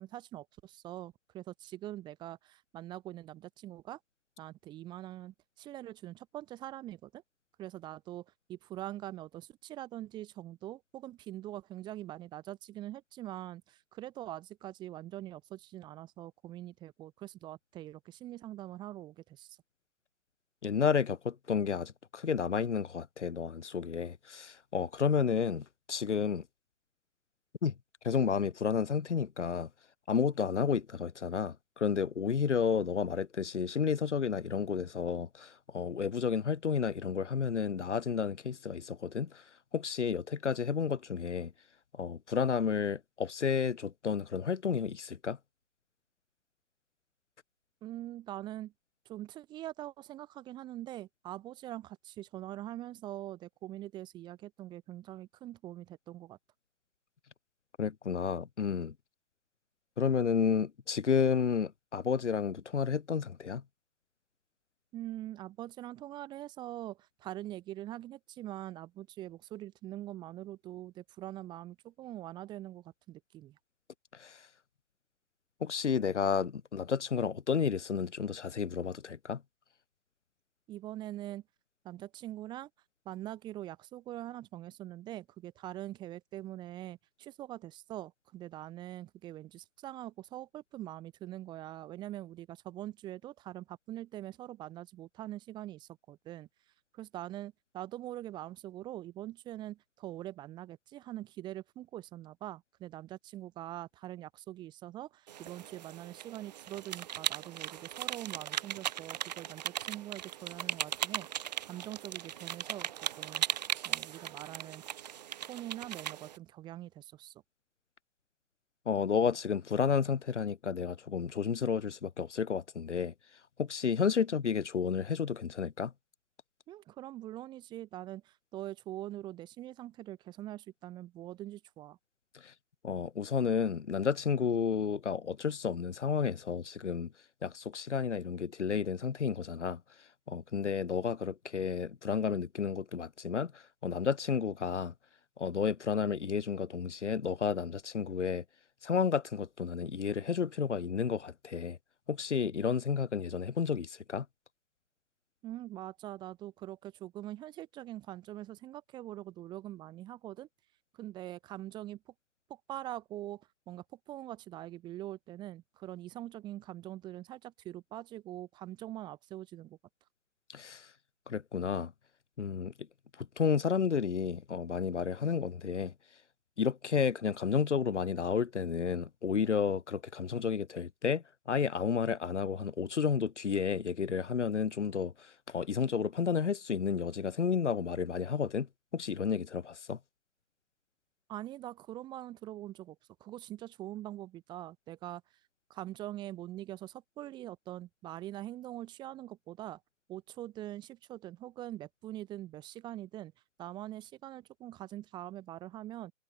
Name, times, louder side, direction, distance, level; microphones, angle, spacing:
voice 1, 0.0-4.0 4.4-7.2 7.6-19.6 47.8-48.7 49.1-56.4 64.9-73.6 80.7-81.4 81.8-82.7 83.1-96.5 96.9-112.9 113.2-113.4 113.8-114.8 115.5-117.4 126.7-132.0 155.4-160.5 161.0-162.1 162.5-169.8 191.3-195.2 195.7-199.8 200.1-203.3 203.6-206.1, right 14 dB, 10° right, 2.5 m, -43 dB
voice 2, 20.6-26.5 27.6-27.7 28.0-29.7 30.1-39.4 39.7-41.5 41.9-45.4 57.8-58.9 60.0-63.6 74.1-74.5 75.6-79.4 118.8-123.1 123.6-125.9 132.3-132.5 132.8-137.1 137.4-139.8 140.3-144.9 145.4-148.4 148.8-151.8 152.1-154.3 170.5-170.9 171.3-171.9 172.4-172.7 173.2-175.9 176.6-188.7 188.9-190.0, left 6 dB, 55° left, 3.2 m, -31 dB
sound 1, 105.3-116.4, right 11 dB, 30° right, 2.1 m, -38 dB
hypercardioid pair, 160°, 41 cm